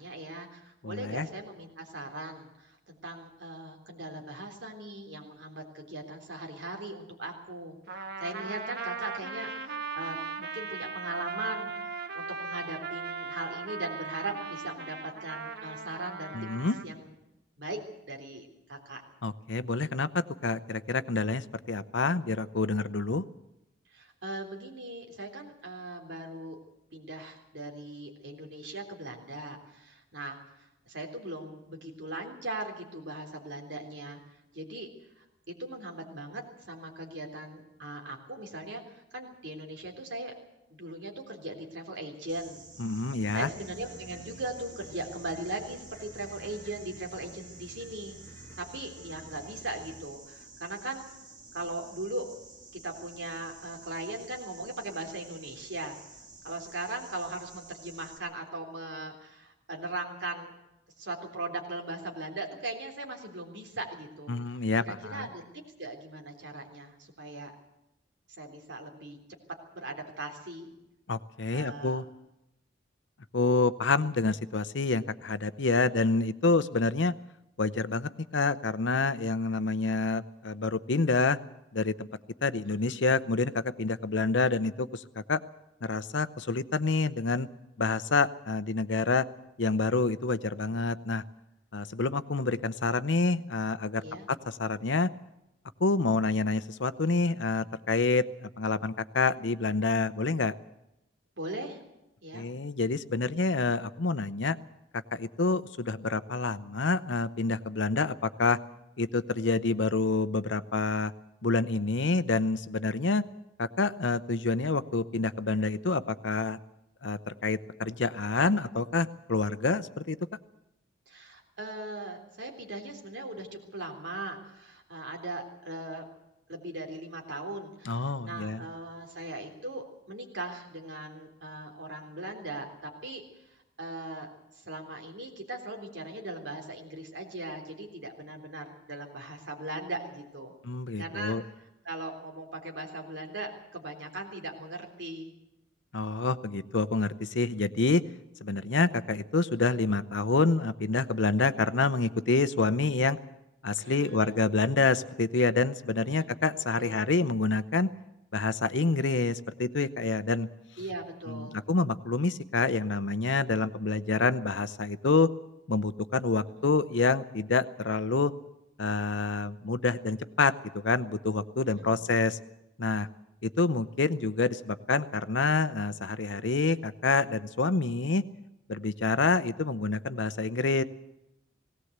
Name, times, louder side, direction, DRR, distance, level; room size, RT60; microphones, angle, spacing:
voice 1, 0.0-16.4 16.8-17.1 17.6-17.8 18.1-19.0 23.9-26.6 26.9-34.2 34.5-34.9 35.2-40.4 40.7-42.6 43.3-48.2 48.6-51.0 51.5-52.3 52.7-56.0 56.4-60.5 61.0-64.3 64.8-65.4 65.8-67.5 68.4-69.2 69.7-70.7 71.5-72.0 75.8-76.0 82.7-82.8 90.7-90.8 94.0-94.3 101.4-101.8 102.2-102.5 121.1-126.1 126.5-140.5 141.0-141.4 141.9-145.3 153.8-154.4 156.0-156.3 156.8-156.9 160.8-161.6 166.6-166.7 171.8-172.0 177.8-178.0, right 2 dB, 75° right, 3 dB, 3.5 m, -39 dB
voice 2, 0.8-1.3 16.3-16.8 19.2-23.2 42.8-43.5 64.3-65.3 71.1-72.0 73.3-77.1 77.6-81.4 81.7-82.1 82.4-85.0 85.3-85.4 85.8-87.5 87.8-89.2 89.6-91.2 91.7-94.0 94.6-95.1 95.8-100.5 102.3-104.6 105.1-108.6 109.0-111.1 111.4-113.2 113.6-116.6 117.0-120.2 127.9-128.6 140.6-141.4 145.9-148.0 148.4-153.2 153.6-157.9 158.3-160.5 161.3-165.3 165.7-168.3 168.8-172.4 172.8-173.1 173.4-178.2 178.7-180.8, left 3 dB, 80° left, 15 dB, 0.7 m, -27 dB
Trumpet, 7.9-16.9, right 4 dB, 60° right, 1.2 m, -38 dB
sound 1, 42.3-58.2, right 3 dB, 25° right, 1.9 m, -51 dB
sound 2, 43.2-50.0, right 1 dB, 15° left, 4.1 m, -51 dB
18.0 x 18.0 x 8.0 m, 0.87 s
head